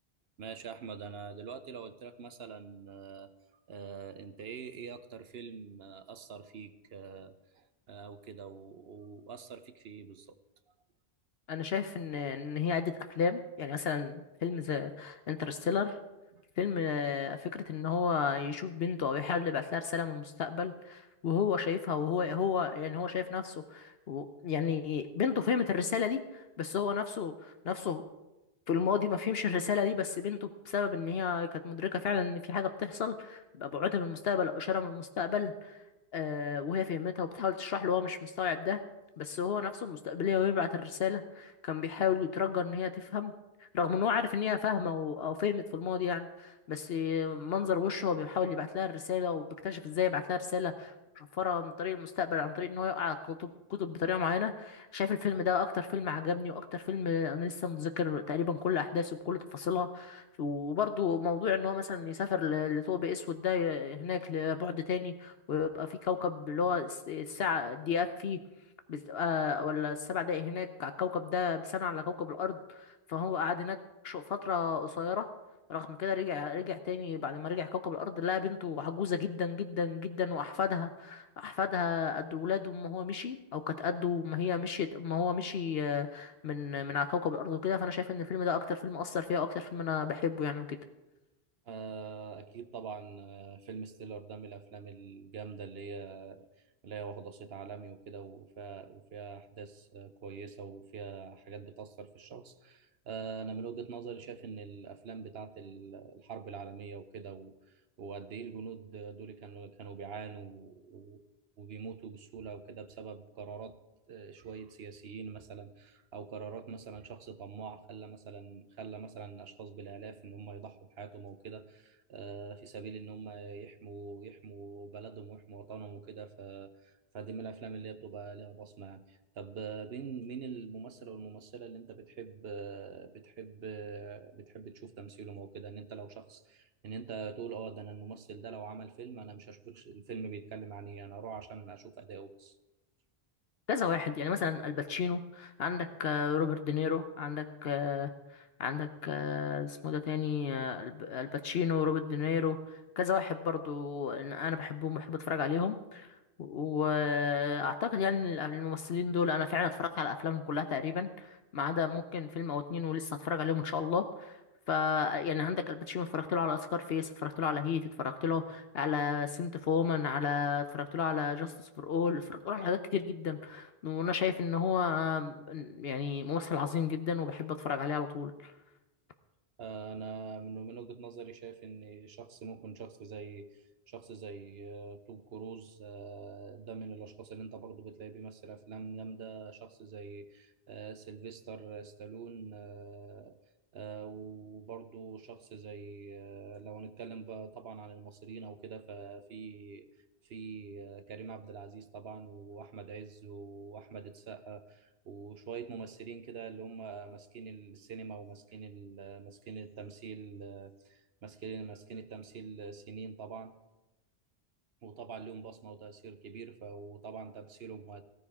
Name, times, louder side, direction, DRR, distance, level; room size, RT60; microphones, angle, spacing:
voice 1, 0.4-3.3 3.7-10.4 16.3-16.4 91.7-96.5 96.8-107.5 108.0-111.2 111.6-113.8 114.1-142.6 179.6-193.4 193.7-199.9 200.2-213.6 214.8-218.0, right 5 dB, 70° right, 11 dB, 1.0 m, -44 dB
voice 2, 11.5-16.0 16.6-28.0 28.7-35.8 36.1-38.8 39.2-43.3 43.6-68.4 68.9-73.8 74.0-75.3 75.7-90.8 143.7-156.1 156.4-164.4 164.7-178.5, left 6 dB, 70° left, 9 dB, 0.9 m, -32 dB
15.0 x 13.5 x 3.6 m, 1.0 s
omnidirectional pair, 1.1 m